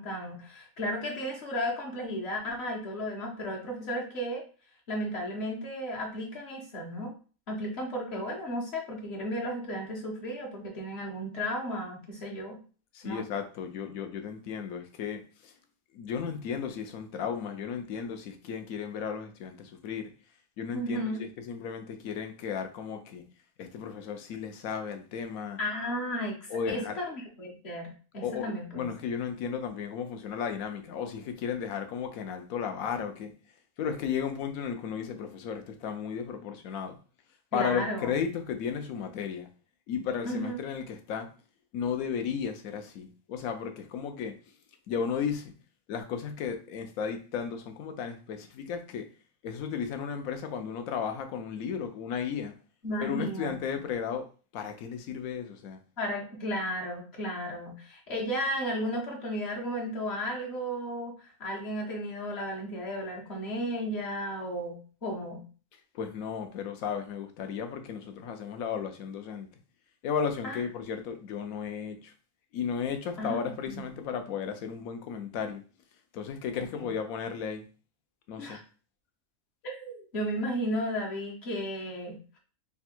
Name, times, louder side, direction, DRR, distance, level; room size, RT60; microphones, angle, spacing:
voice 1, 0.0-4.4 4.9-7.1 7.5-12.6 13.0-13.2 20.7-21.2 25.6-28.9 37.5-38.3 40.2-40.6 52.8-53.8 56.0-65.4 70.4-70.6 73.2-73.9 76.7-76.9 78.4-78.6 79.6-82.2, equal, 50° left, -1 dB, 1.2 m, -34 dB
voice 2, 12.9-15.5 15.9-20.1 20.6-23.2 23.6-25.6 26.5-27.0 28.2-33.3 33.8-37.0 37.5-39.5 39.9-41.3 41.7-44.4 44.9-45.5 45.9-49.1 49.4-52.5 53.0-54.3 54.5-55.8 65.9-69.5 70.0-72.1 72.5-75.6 76.1-77.6 78.3-78.6, left 7 dB, 75° left, 6 dB, 1.1 m, -34 dB
3.5 x 2.3 x 4.2 m, 0.37 s
omnidirectional pair, 1.5 m